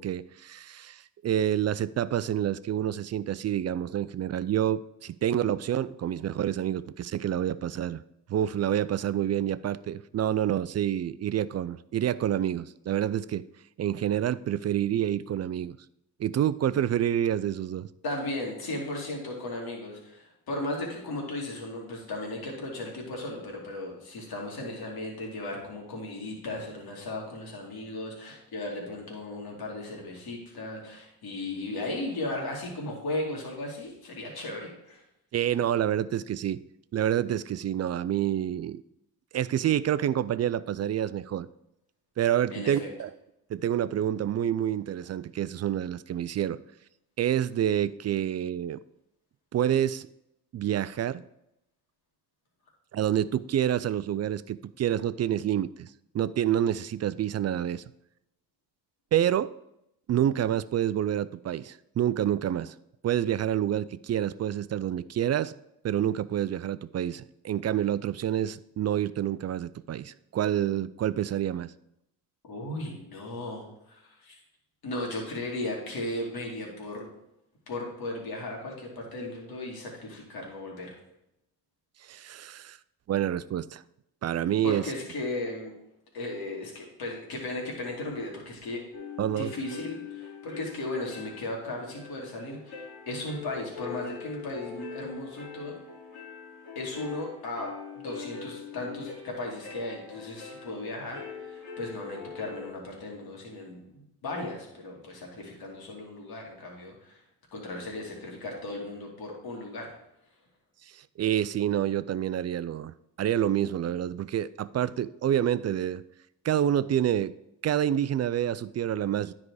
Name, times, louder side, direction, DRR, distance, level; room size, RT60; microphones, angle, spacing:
voice 1, 0.0-8.0 8.3-13.4 13.8-15.8 16.2-17.9 35.3-36.6 36.9-38.8 39.3-41.5 42.2-43.1 43.5-46.6 47.2-48.8 49.5-50.1 50.5-51.2 52.9-55.9 56.1-57.8 59.1-59.5 60.1-62.7 63.0-65.5 65.8-71.7 82.1-82.8 83.1-83.8 84.2-84.8 89.2-89.5 110.9-116.0 116.4-117.3 117.6-119.3, right 10 dB, 40° right, 16 dB, 0.4 m, -28 dB
voice 2, 18.0-35.0 42.5-42.9 72.4-74.4 74.8-77.1 77.7-80.9 84.6-85.7 86.1-88.8 89.4-95.7 96.7-107.2 107.5-109.9, left 2 dB, 60° left, -1 dB, 2.7 m, -36 dB
sound 1, 88.9-102.7, left 6 dB, 90° left, 2.7 m, -43 dB
9.8 x 4.9 x 4.8 m, 0.83 s
supercardioid pair, 60°, 41 cm